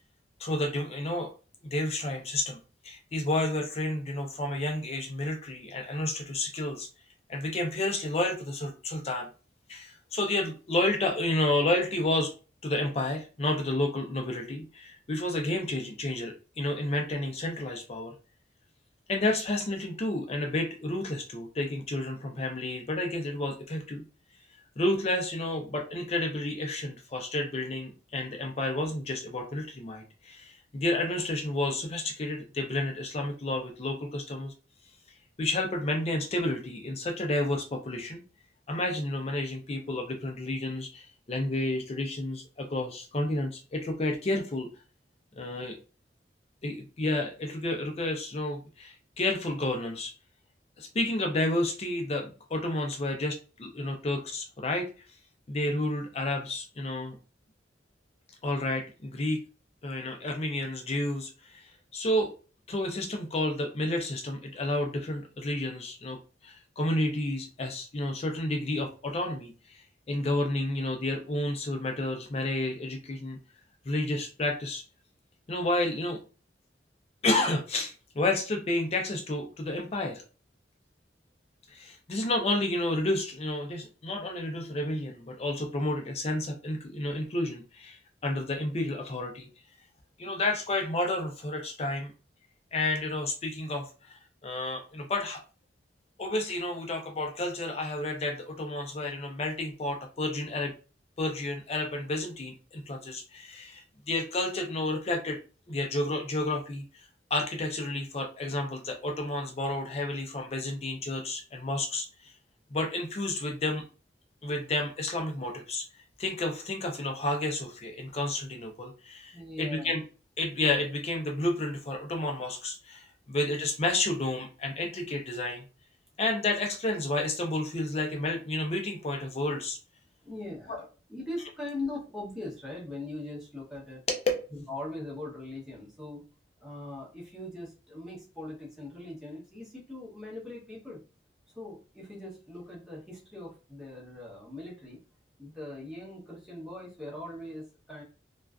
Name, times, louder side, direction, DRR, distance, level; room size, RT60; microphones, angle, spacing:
voice 1, 0.4-1.3 1.6-2.6 2.8-6.9 7.3-9.3 9.7-12.3 12.6-18.1 19.1-24.0 24.8-34.5 35.4-38.2 38.7-44.7 45.4-45.8 46.6-50.1 50.8-54.9 55.5-57.2 58.4-59.4 59.8-62.3 62.7-66.2 66.4-69.8 70.1-73.4 73.9-74.8 75.5-76.2 77.2-80.2 81.7-89.5 90.2-92.1 92.7-95.4 96.2-100.7 101.2-105.4 105.7-106.8 107.3-112.1 112.7-113.8 114.4-115.9 116.2-120.0 120.4-125.6 126.2-129.8 134.1-134.2, left 1 dB, 35° left, 3 dB, 0.4 m, -31 dB
voice 2, 119.3-119.9 123.3-123.5 130.2-134.0 134.5-136.3 136.6-141.0 141.5-145.0 145.4-148.0, left 2 dB, 5° right, -6 dB, 0.8 m, -41 dB
2.4 x 2.2 x 2.3 m, 0.34 s
head